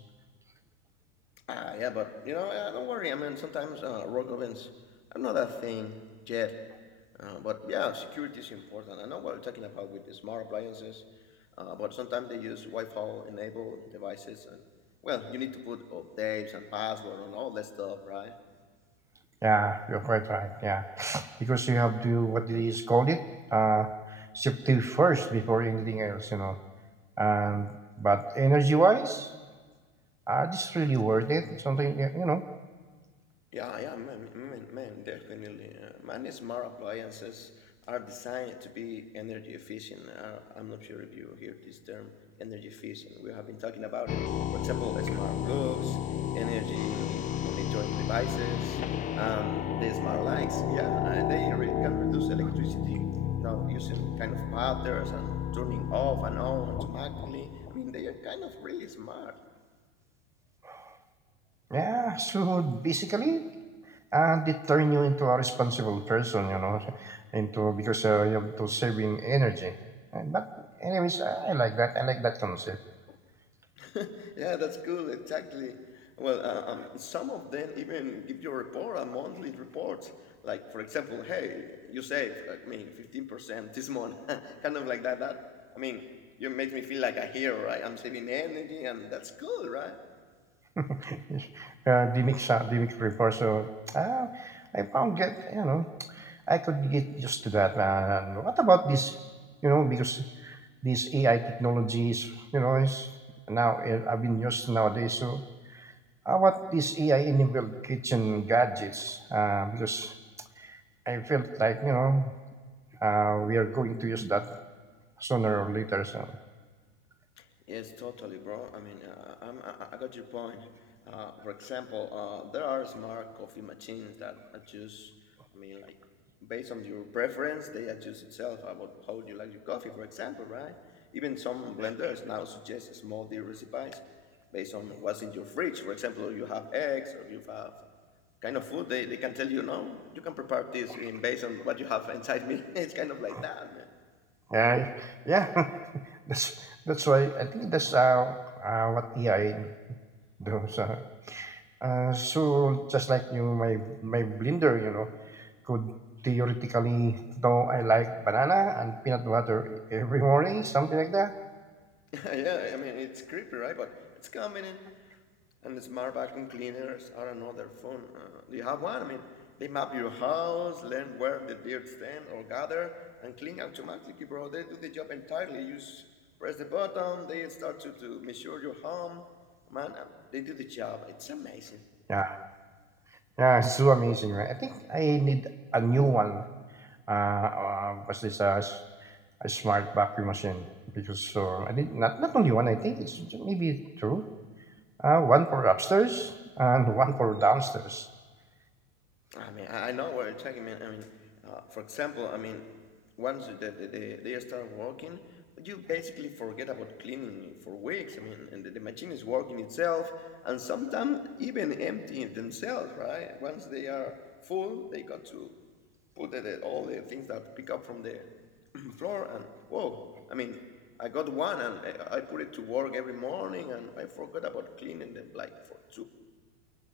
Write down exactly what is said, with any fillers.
Ah, yeah, but you know, uh, don't worry. I mean, sometimes uh, rogue events are not a thing yet. Uh, but yeah, security is important. I know what we're talking about with the smart appliances, uh, but sometimes they use Wi-Fi enabled devices, and well, you need to put updates and password and all that stuff, right? Yeah, you're quite right. Yeah, because you have to what do you call it? Uh, safety first before anything else, you know. Um, but energy-wise, uh, this is really worth it. Something yeah, you know. Yeah, yeah, man, man, man definitely. Uh, many smart appliances are designed to be energy efficient. Uh, I'm not sure if you hear this term, energy efficient. We have been talking about it. For example, smart plugs, energy monitoring devices, um, the smart lights. Yeah, uh, they re- can reduce electricity, you know, using kind of patterns and turning off and on automatically. I mean, they are kind of really smart. Yeah, so basically, uh, they turn you into a responsible person, you know, into because uh, you have to saving energy. And, but anyways, I I like that. I like that concept. Yeah, that's cool. Exactly. Well, uh, um, some of them even give you a report, a monthly report. Like, for example, hey, you saved, I mean, fifteen percent this month, kind of like that. That I mean, you make me feel like a hero, right? I'm saving energy, and that's cool, right? uh, the mix, uh, the mix before. So uh, I found get you know I could get used to that. And what about this? You know, because this A I technologies, you know, is now uh, I've been used nowadays. So how about these A I-enabled kitchen gadgets? Uh, because I felt like you know uh, we are going to use that sooner or later. So Yes, totally, bro. I mean, uh, I'm, I, I got your point. Uh, for example, uh, there are smart coffee machines that adjust, I mean, like, based on your preference, they adjust itself about how you like your coffee, for example, right? Even some blenders now suggest smoothie recipes based on what's in your fridge. For example, you have eggs or you have kind of food, they, they can tell you, no, you can prepare this in based on what you have inside me. It's kind of like that, man. yeah, yeah, that's that's why I think that's uh, uh, what A I does. Uh, Uh, so just like you, my my blender, you know, could theoretically know I like banana and peanut butter every morning, something like that. Yeah, I mean, it's creepy, right? But it's convenient. And the smart vacuum cleaners are another fun. Uh, do you have one? I mean, they map your house, learn where the dirt stand or gather, and clean automatically, bro. They do the job entirely. You just press the button, they start to, to measure your home. Man, uh, they do the job. It's amazing. Yeah, yeah, it's so amazing, right? I think I need a new one. Uh, uh what's this? Uh, s- a smart vacuum machine because so I think not not only one. I think it's maybe two. Uh, one for upstairs and one for downstairs. I mean, I I know what you're talking about. I mean, uh, for example, I mean, once the, the, the, they start working, you basically forget about cleaning for weeks. I mean, and the, the machine is working itself, and sometimes even emptying themselves, right? Once they are full, they got to put the, the- all the things that pick up from the floor, and whoa, I mean, I got one, and I, I put it to work every morning, and I forgot about cleaning them like for two.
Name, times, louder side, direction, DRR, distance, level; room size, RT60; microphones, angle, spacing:
voice 1, 1.5-4.7 5.1-6.0 6.3-6.6 7.2-11.0 11.6-14.6 15.0-18.3 33.5-46.0 46.3-48.8 49.2-53.0 53.4-59.4 73.1-73.2 73.8-85.4 85.7-86.0 86.4-90.0 117.4-120.7 121.0-125.1 125.5-125.9 126.4-130.7 131.1-134.0 134.5-137.7 138.4-143.9 162.1-164.0 164.3-164.9 165.6-169.3 169.6-176.0 176.4-179.2 179.7-181.8 199.3-201.1 201.4-202.7 203.2-205.3 205.6-214.2 214.4-215.5 216.2-218.3 218.7-220.0 220.3-220.6 221.0-226.0, left 10 dB, 90° left, 7 dB, 2.9 m, -36 dB
voice 2, 19.4-26.6 27.2-29.3 30.3-32.5 60.6-61.0 61.7-63.5 64.1-69.8 70.1-70.5 70.8-72.8 90.8-99.2 99.6-103.2 103.5-105.4 105.7-105.9 106.3-110.1 110.6-110.8 111.1-112.3 113.0-114.6 115.2-116.4 144.5-145.9 146.3-149.7 150.4-155.9 156.2-161.4 182.1-182.4 183.4-186.5 187.1-189.1 189.4-190.7 190.9-194.3 195.0-198.1, right 3 dB, 10° right, 13 dB, 0.8 m, -27 dB
sound 1, 44.1-58.2, left 10 dB, 20° left, 1.0 m, -32 dB
29.0 x 21.5 x 9.2 m, 1.5 s
supercardioid pair, 145°, 34 cm